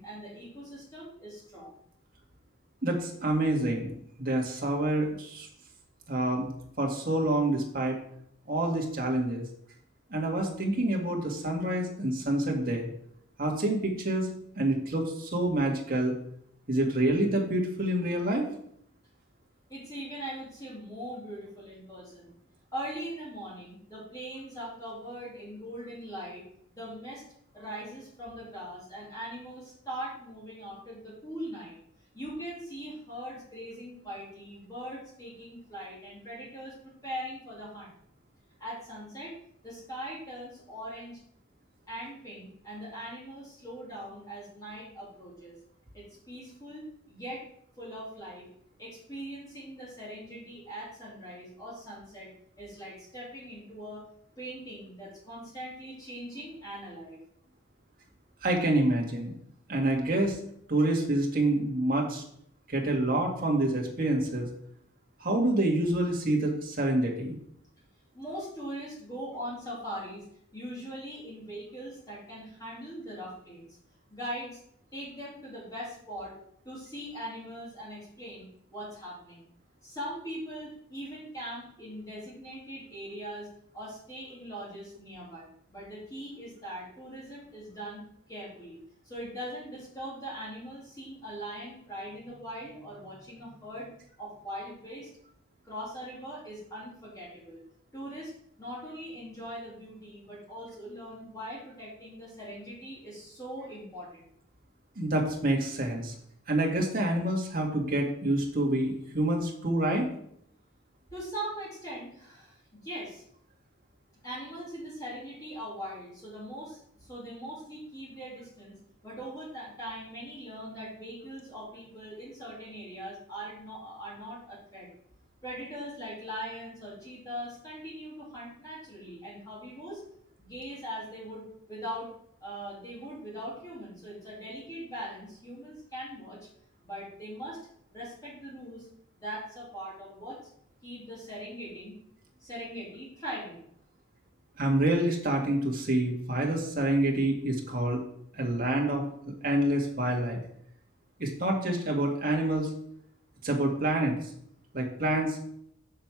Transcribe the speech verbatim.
and the ecosystem is strong. That's amazing. They have survived uh, for so long despite all these challenges. And I was thinking about the sunrise and sunset there. I've seen pictures and it looks so magical. Is it really that beautiful in real life? It's even, I would say, more beautiful in person. Early in the morning, the plains are covered in golden light, the mist rises from the grass, and animals start moving after the cool night. You can see herds grazing quietly, birds taking flight, and predators preparing for the hunt. At sunset, the sky turns orange and pink, and the animals slow down as night approaches. It's peaceful yet full of life. Experiencing the serenity at sunrise or sunset is like stepping into a painting that's constantly changing and alive. I can imagine. And I guess tourists visiting must get a lot from these experiences. How do they usually see the serenity? Most tourists go on safaris, usually in vehicles that can handle the rough plains. Guides take them to the best spot to see animals and explain what's happening. Some people even camp in designated areas or stay in lodges nearby. But the key is that tourism is done carefully, so it doesn't disturb the animals. Seeing a lion ride in the wild or watching a herd of wild beasts cross a river is unforgettable. Tourists not only enjoy the beauty but also learn why protecting the serenity is so important. That makes sense. And I guess the animals have to get used to be humans too, right? To some extent, yes, animals in the serenity are wild, so the most so they mostly keep their distance. But over that time, many learn that vehicles or people in certain areas are not, are not a threat. Predators like lions or cheetahs continue to hunt naturally, and herbivores gaze as they would without uh, they would without humans. So it's a delicate balance. Humans can watch, but they must respect the rules. That's a part of what's keep the Serengeti Serengeti thriving. I'm really starting to see why the Serengeti is called a land of endless wildlife. It's not just about animals, it's about planets, like plants.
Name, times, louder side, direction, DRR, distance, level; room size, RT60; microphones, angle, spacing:
voice 1, 0.0-1.7 19.7-22.3 22.7-26.4 26.7-27.2 27.5-31.8 32.1-37.9 38.6-39.3 39.6-41.2 41.9-45.5 45.9-47.4 47.8-48.5 48.8-52.3 52.6-54.0 54.4-57.2 68.1-70.3 70.5-73.7 74.1-74.6 74.9-76.3 76.6-79.5 79.8-93.9 94.2-95.1 95.6-97.6 97.9-98.3 98.6-104.3 111.1-113.2 114.2-118.8 119.0-124.9 125.4-130.0 130.4-132.1 132.4-136.5 136.8-137.6 137.9-138.9 139.1-140.4 140.8-142.0 142.4-143.6, equal, 20° left, -7 dB, 3.2 m, -41 dB
voice 2, 2.8-3.9 4.2-5.5 6.1-6.5 6.8-8.0 8.5-9.4 10.1-12.9 13.4-14.3 14.6-16.1 16.7-18.5 58.4-59.3 59.7-60.4 60.7-62.2 62.7-64.5 65.2-67.4 105.0-106.1 106.5-110.1 144.6-148.0 148.3-149.0 149.4-150.4 151.2-152.7 153.4-154.3 154.7-155.4, right 1 dB, 45° right, 0 dB, 1.9 m, -27 dB
7.5 x 6.7 x 4.7 m, 0.67 s
head